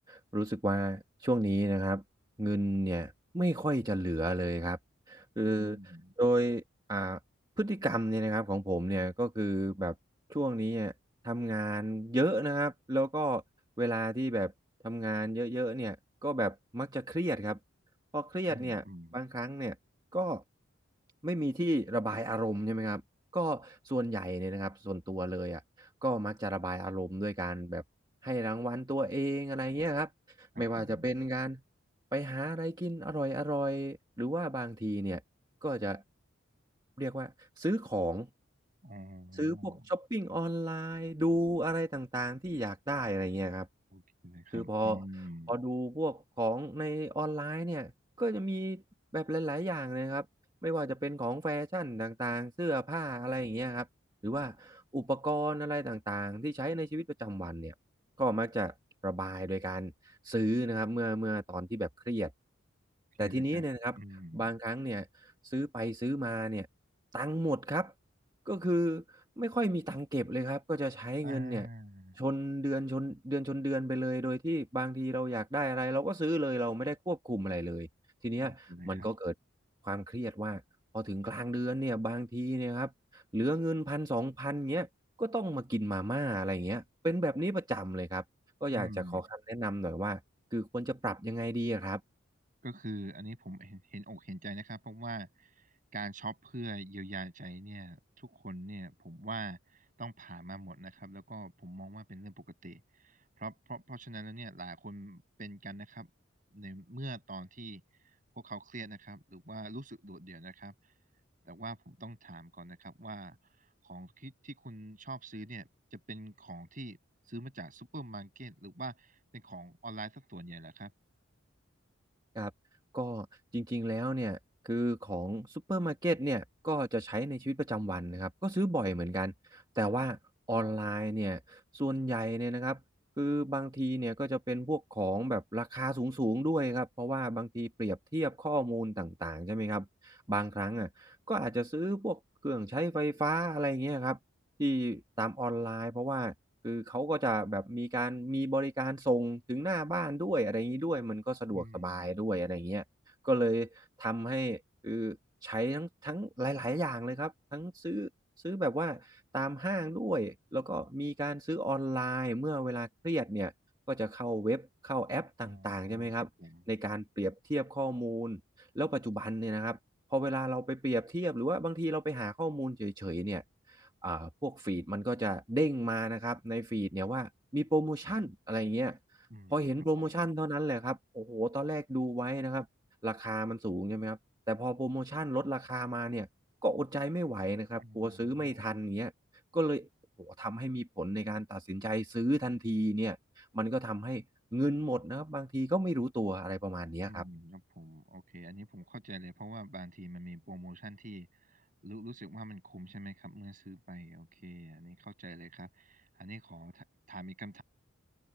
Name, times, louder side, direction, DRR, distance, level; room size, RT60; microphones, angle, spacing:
voice 1, 0.1-2.0 2.4-4.8 5.1-5.8 6.2-6.6 6.9-7.2 7.6-10.0 10.3-10.9 11.2-13.4 13.8-14.5 14.8-16.0 16.2-17.6 18.1-18.8 19.1-19.8 20.1-20.4 21.2-23.0 23.3-27.8 28.2-30.1 30.4-31.6 32.1-35.2 35.6-36.0 37.0-38.3 39.3-43.7 44.5-47.9 48.2-48.8 49.1-50.3 50.6-53.9 54.2-57.7 58.2-58.7 59.0-62.3 63.2-64.0 64.3-66.7 67.1-67.9 68.5-71.7 72.1-77.9 78.2-79.3 79.8-80.6 80.9-84.9 85.2-88.2 88.6-90.2 90.5-92.0 122.4-122.5 122.9-123.3 123.5-124.4 124.6-130.2 130.5-132.8 133.2-144.2 144.6-146.3 146.6-155.2 155.4-158.1 158.4-163.5 163.9-166.3 166.7-169.8 170.1-182.7 183.0-184.2 184.5-186.3 186.6-189.1 189.5-189.9 190.2-194.2 194.5-197.2, right 1 dB, 20° right, 1.8 m, -33 dB
voice 2, 5.4-6.1 18.5-19.1 30.5-31.1 38.8-39.9 43.9-45.5 63.2-63.6 64.0-64.5 71.2-72.2 78.4-79.1 88.7-89.2 92.6-106.1 106.5-107.8 108.4-110.7 111.4-117.0 117.3-120.9 151.5-152.1 165.4-166.1 166.4-166.6 179.3-180.2 187.8-188.7 197.0-207.6, right 1 dB, 40° right, 7.8 m, -45 dB
open air
head